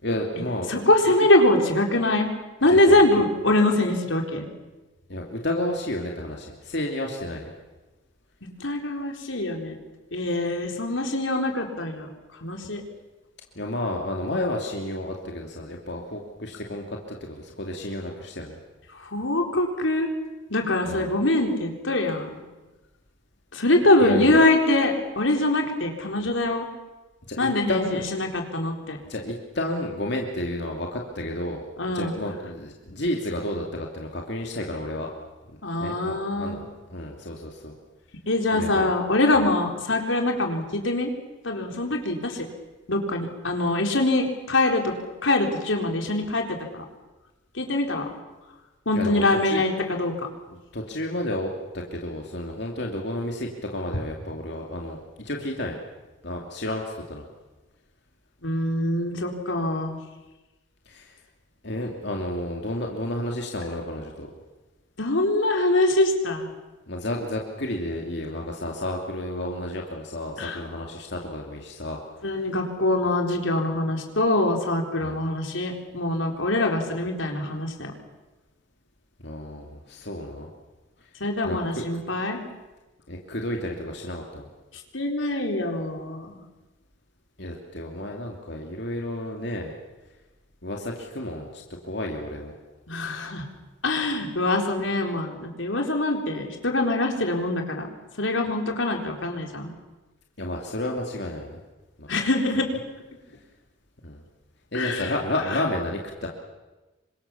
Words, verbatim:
いや、まあ、そこ責める方違くない？なんで全部俺のせいにするわけ？いや、疑わしいよねって話。せいにはしてない。疑わしいよね。えー、そんな信用なかったんや。悲しい。いや、まあ、あの前は信用あったけどさ、やっぱ報告してこなかったってこと、そこで信用なくしたよね。報告だからそれごめんって言っとるやん。それ多分言う相手俺じゃなくて彼女だよ。なんで返信しなかったのって。じゃあ一旦ごめんっていうのは分かったけど、うん、じゃあ、まあ、事実がどうだったかっていうのを確認したいから俺は。ああ、ね、うん、そうそうそう。え、じゃあさ、俺らのサークル仲間に聞いてみ。多分その時いたし、どっかにあの一緒に帰ると帰る途中まで一緒に帰ってたから聞いてみたら、本当にラーメン屋行ったかどうか。途中まではおったけど、その本当にどこの店行ったかまではやっぱ俺はあの一応聞いたんや。あ、知らんって言ったの。うーん、そっか。え、あのどんなどんな話したのかな、彼女と。どんな話した？まあ、ざ, ざっくりでいいよ。なんかさ、サークルが同じやからさ、サークルの話したとかでもいいしさ。普通に学校の授業の話とサークルの話、もうなんか俺らがするみたいな話だよ。ああ、そうなの？それでもまだ心配？え、口説いたりとかしなかったの？してないよ。いや、だってお前なんかいろいろね、噂聞くもん。ちょっと怖いよ、俺も。噂ね、まあ、だって噂なんて人が流してるもんだから、それが本当かなんてわかんないじゃん。いや、まあ、それは間違いないね。まあうん、え、じゃあさ、ラ、ラ、ラーメン何食った？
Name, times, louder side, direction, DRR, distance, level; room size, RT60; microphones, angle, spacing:
voice 1, 0.0-0.8 2.7-3.0 5.1-7.5 13.5-18.6 20.8-21.2 24.0-24.4 27.3-28.0 29.1-31.7 31.9-35.1 35.8-37.7 38.5-38.9 39.3-39.4 48.9-49.7 50.7-55.8 56.2-57.3 60.9-61.1 61.6-64.3 66.9-72.0 75.0-75.2 79.2-80.5 81.4-81.9 83.1-84.5 87.4-89.7 90.6-92.5 100.4-101.6 102.0-102.1 104.0-104.2 104.7-106.3, left 1 dB, 60° left, 0 dB, 2.6 m, -31 dB
voice 2, 0.7-2.3 2.6-4.5 8.6-9.8 10.1-12.1 12.4-12.8 19.1-20.1 20.5-22.4 23.5-26.7 27.4-29.0 31.8-32.2 35.6-36.6 38.3-41.1 41.4-42.5 42.9-44.9 45.2-46.8 47.5-48.1 48.9-50.1 58.4-60.0 65.0-66.5 70.4-70.6 72.2-77.9 81.2-82.4 84.9-86.4 92.9-93.5 93.8-97.9 98.2-99.7 102.1-102.7 104.7-105.1, left 2 dB, 85° left, 2 dB, 4.2 m, -23 dB
27.5 x 25.0 x 7.2 m, 1.1 s
head